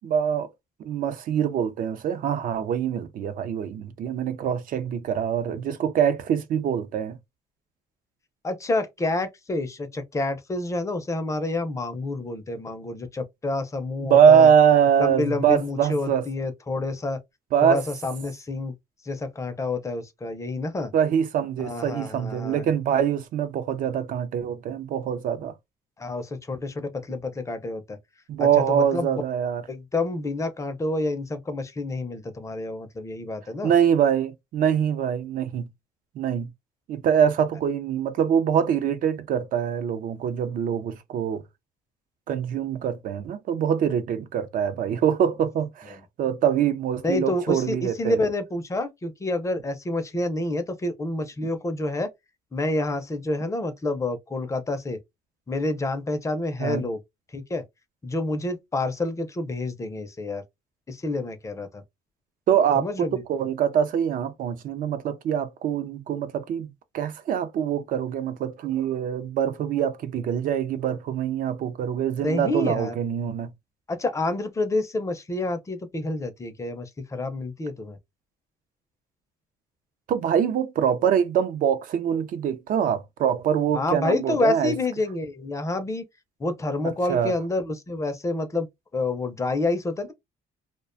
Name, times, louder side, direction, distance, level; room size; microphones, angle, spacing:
voice 1, 0.0-0.5 0.8-7.2 14.0-16.3 17.5-17.8 20.9-25.5 28.3-29.6 33.6-35.7 36.2-36.5 36.9-41.4 42.3-48.2 56.6-56.9 62.5-73.5 80.1-84.7 86.8-87.3, right 8 dB, 55° right, 0.5 m, -24 dB
voice 2, 8.4-14.5 15.0-17.2 17.6-18.7 19.0-20.9 21.6-22.7 26.0-28.0 28.4-29.1 29.7-33.7 45.9-46.0 47.0-52.1 52.5-55.0 55.5-57.0 57.3-57.6 58.0-60.4 60.9-61.8 62.8-63.2 72.2-72.9 73.9-78.0 83.7-86.0 86.4-88.7 88.9-90.1, left 2 dB, 20° left, 0.5 m, -28 dB
2.4 x 2.2 x 2.4 m
cardioid pair, 110°, 17 cm